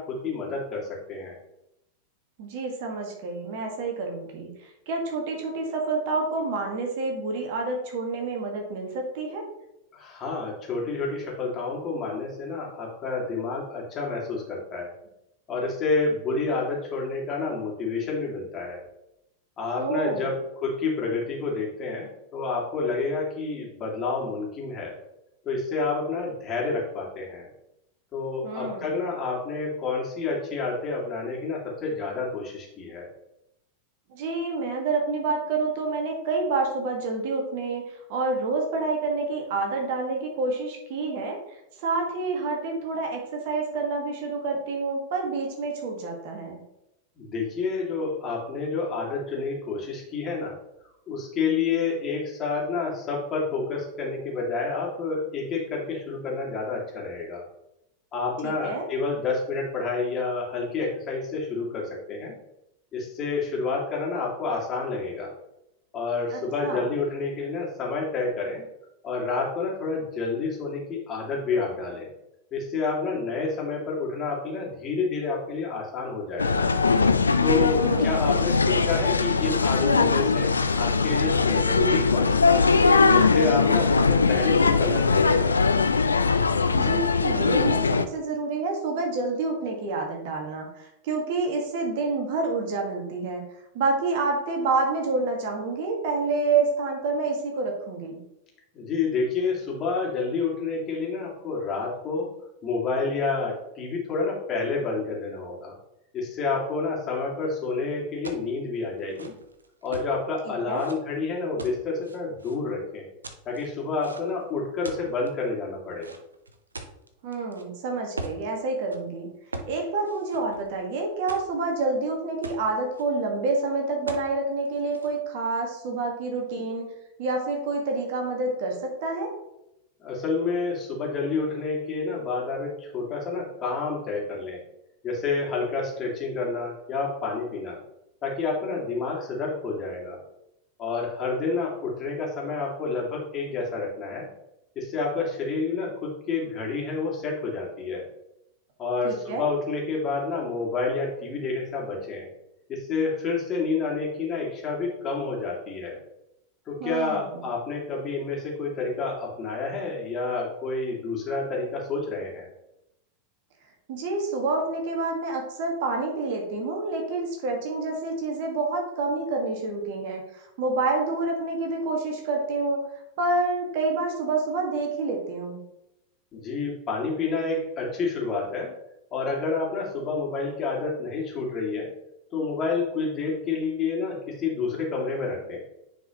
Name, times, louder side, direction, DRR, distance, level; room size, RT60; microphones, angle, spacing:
voice 1, 0.0-1.4 9.9-14.9 15.5-18.8 19.6-24.9 25.4-27.5 28.1-33.1 47.2-50.5 51.1-57.4 58.1-62.3 62.9-65.3 65.9-68.7 69.0-72.1 72.5-76.7 77.4-82.6 83.1-85.5 98.7-102.3 102.6-105.7 106.1-109.4 109.8-113.1 113.5-116.1 130.0-134.6 135.0-137.8 138.2-140.2 140.8-144.3 144.8-148.1 148.8-152.3 152.7-156.0 156.7-162.5 176.3-178.7 179.1-181.9 182.3-185.6, left 4 dB, 30° left, -2 dB, 2.3 m, -29 dB
voice 2, 2.4-4.5 4.9-9.4 19.7-20.3 28.4-28.8 34.1-41.4 41.8-46.6 58.4-58.9 66.3-66.9 77.8-78.3 86.7-93.4 93.7-98.2 110.5-110.9 117.2-119.3 119.7-126.8 127.2-129.3 149.0-149.5 156.8-157.4 163.9-172.8 173.2-175.6, right 3 dB, 50° right, 2 dB, 1.6 m, -28 dB
sound 1, 76.4-88.1, left 4 dB, 75° left, 0.4 m, -21 dB
sound 2, 108.2-108.5 109.0-110.1 110.7-110.9 111.6-112.5 113.2-114.4 114.8-115.3 116.0-117.6 118.2-118.4 118.8-119.0 119.5-119.7 120.0-120.9 121.3-121.8 122.1-122.2 122.4-123.0 124.1-124.3 124.6-125.1, right 3 dB, 75° right, 0.7 m, -39 dB
9.9 x 4.7 x 3.0 m, 0.85 s
figure-of-eight pair, 90°, 0 cm